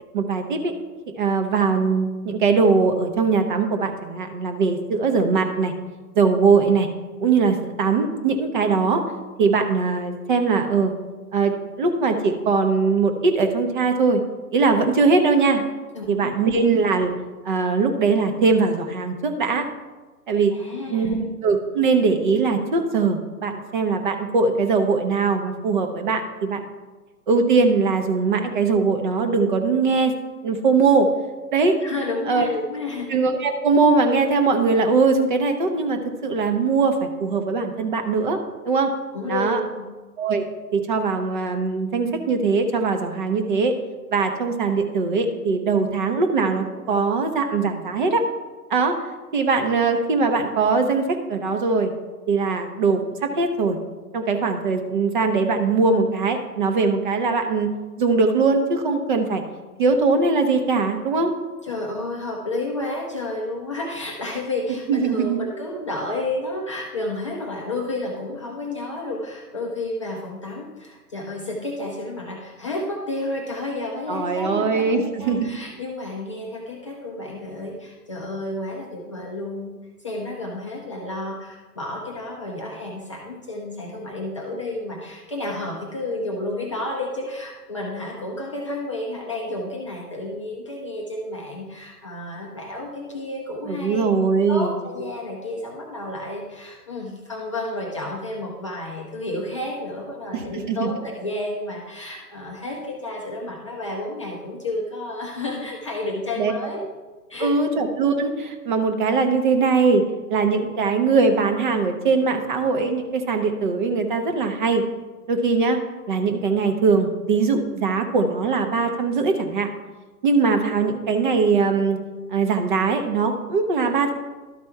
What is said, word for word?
một vài tip ấy, khi ờ, vào những cái đồ ở trong nhà tắm của bạn chẳng hạn là về sữa rửa mặt này, dầu gội này, cũng như là sữa tắm. Những cái đó thì bạn, à, xem là, ừ, ờ, lúc mà chỉ còn một ít ở trong chai thôi, ý là vẫn chưa hết đâu nha, Rồi. thì bạn nên là, ờ, lúc đấy là thêm vào giỏ hàng trước đã. Tại vì, ừm, À! ừ, cũng nên để ý là trước giờ bạn xem là bạn gội cái dầu gội nào mà phù hợp với bạn thì bạn ưu tiên là dùng mãi cái dầu gội đó, đừng có nghe s FOMO. Đấy, Ờ, đúng ờ, ha, đúng ha. đừng có nghe FOMO mà nghe theo mọi người là "Ôi, cái này tốt" nhưng mà thực sự là mua phải phù hợp với bản thân bạn nữa, đúng không? Đó, Ừm. rồi, thì cho vào, ờm, danh sách như thế, cho vào giỏ hàng như thế. Và trong sàn điện tử ấy, thì đầu tháng lúc nào nó cũng có dạng giảm giá hết á. Đó, thì bạn, ờ, khi mà bạn có danh sách ở đó rồi thì là đồ cũng sắp hết rồi, trong cái khoảng thời, ừm, gian đấy bạn mua một cái, nó về một cái là bạn dùng được luôn, chứ không cần phải thiếu thốn hay là gì cả, đúng không? Trời ơi, hợp lý quá trời luôn á! Tại vì bình thường mình cứ đợi nó gần hết hoặc là đôi khi là cũng hông có nhớ luôn, đôi khi vào phòng tắm, trời ơi, xịt cái chai sữa rửa mặt ra, hết mất tiêu rồi, trời ơi, giờ mới lấy Trời giấy ra ơi! xem sao. Nhưng mà nghe theo cái cách của bạn gợi ý, trời ơi, quá là tuyệt vời luôn, xem nó gần hết là lo bỏ cái đó vào giỏ hàng sẵn trên sàn thương mại điện tử đi, nhưng mà cái nào hợp thì cứ dùng luôn cái đó đi chứ. Mình hả, cũng có cái thói quen hả, đang dùng cái này tự nhiên cái nghe trên mạng, ờ, bảo cái kia cũng Đúng hay, cũng tốt rồi. cho da này kia, xong bắt đầu lại, ừm, phân vân rồi chọn thêm một vài thương hiệu khác nữa, bắt đầu lại bị tốn thời gian mà, ờ, hết cái chai sữa rửa mặt đó ba bốn ngày cũng chưa có thay được chai Đấy. mới. Ừ, chuẩn luôn. Mà một cái là như thế này, là những cái người bán hàng ở trên mạng xã hội ấy, những cái sàn điện tử ấy, người ta rất là hay. Đôi khi nhá, là những cái ngày thường, ví dụ giá của nó là ba trăm rưỡi chẳng hạn, nhưng mà vào những cái ngày, ờm, ờ, giảm giá ấy, nó cũng là ba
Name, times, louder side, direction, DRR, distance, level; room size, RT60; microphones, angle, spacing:
voice 1, 0.1-0.7 1.2-5.7 6.1-6.9 7.2-9.0 9.4-10.9 11.3-14.2 14.5-15.6 16.1-17.1 17.4-19.6 20.3-20.5 20.9-26.6 27.3-30.1 30.4-31.1 31.5-31.8 32.3-32.5 33.1-38.4 38.7-38.9 39.3-39.6 40.2-40.5 40.7-43.8 44.1-48.2 48.7-48.9 49.3-51.9 52.3-53.8 54.1-57.7 58.0-59.4 59.8-61.3 64.9-65.4 74.1-75.5 93.7-94.7 100.3-100.9 106.4-106.5 107.4-110.0 110.3-114.8 115.3-115.8 116.1-119.7 120.2-122.0 122.3-124.1, right 4 dB, 30° right, 6 dB, 0.8 m, -21 dB
voice 2, 15.9-16.5 20.5-21.3 31.8-33.1 39.1-39.8 61.6-79.7 80.0-106.8 107.3-107.5, left 2 dB, 20° left, -2 dB, 0.5 m, -31 dB
12.0 x 4.2 x 4.6 m, 1.3 s
figure-of-eight pair, 120°, 48 cm